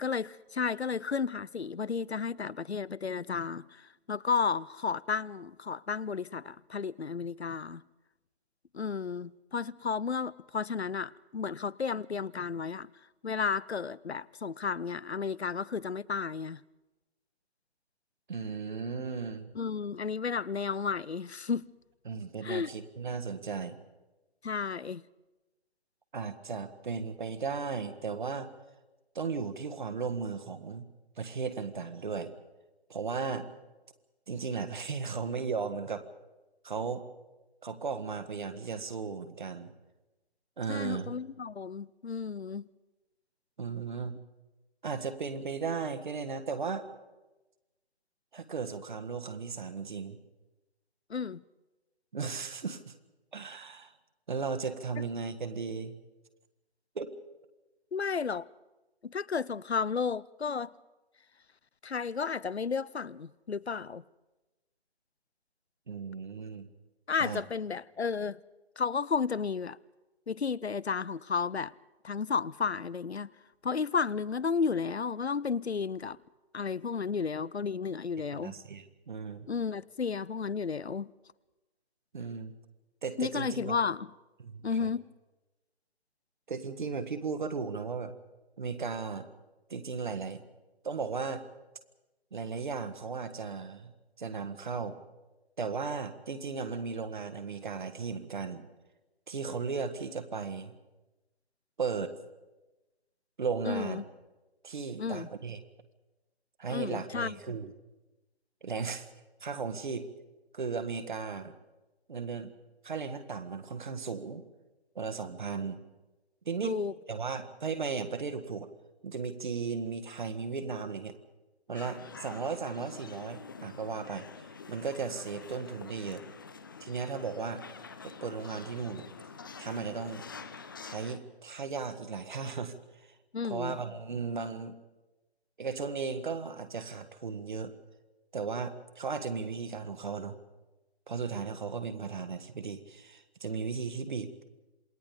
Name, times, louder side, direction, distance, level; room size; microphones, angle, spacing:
voice 1, 0.0-7.8 8.7-12.9 13.2-16.6 19.5-21.7 22.4-22.7 24.4-25.0 40.7-42.7 51.1-51.4 57.9-58.5 59.0-60.7 61.8-64.0 67.1-68.4 68.8-69.8 70.3-71.7 72.0-73.3 73.6-76.2 76.5-78.5 79.5-81.1 83.2-84.1 84.6-85.0 103.6-104.0 105.0-105.3 106.7-107.3 116.6-116.9 133.3-133.8, left 5 dB, 85° left, 0.7 m, -33 dB
voice 2, 18.3-19.5 22.0-23.8 26.1-28.5 29.1-30.9 31.2-32.3 32.9-33.5 34.3-36.1 36.6-37.0 37.6-39.7 40.6-41.2 43.6-44.2 44.8-46.8 48.3-50.2 52.1-52.9 53.3-53.9 54.3-55.9 56.9-57.1 65.9-66.7 67.2-67.4 78.3-79.5 82.1-82.6 83.0-83.8 84.4-84.9 86.5-88.1 88.6-89.3 89.7-90.4 90.8-91.4 92.3-93.9 94.2-95.0 95.6-98.6 99.3-100.7 101.8-102.1 103.4-104.0 104.6-105.6 106.6-107.7 108.6-109.1 109.4-110.1 110.5-111.5 112.1-112.5 112.8-114.4 114.9-115.8 116.4-116.8 117.1-118.7 119.0-121.2 121.7-124.3 124.7-126.2 126.8-127.6 128.0-129.0 129.6-130.2 130.8-132.7 133.4-134.7 135.6-137.7 138.3-140.4 141.1-144.3, right 5 dB, 50° right, 1.7 m, -36 dB
sound 1, 121.7-131.2, left 5 dB, 20° left, 0.7 m, -47 dB
27.5 x 20.5 x 5.2 m
figure-of-eight pair, 150°, 32 cm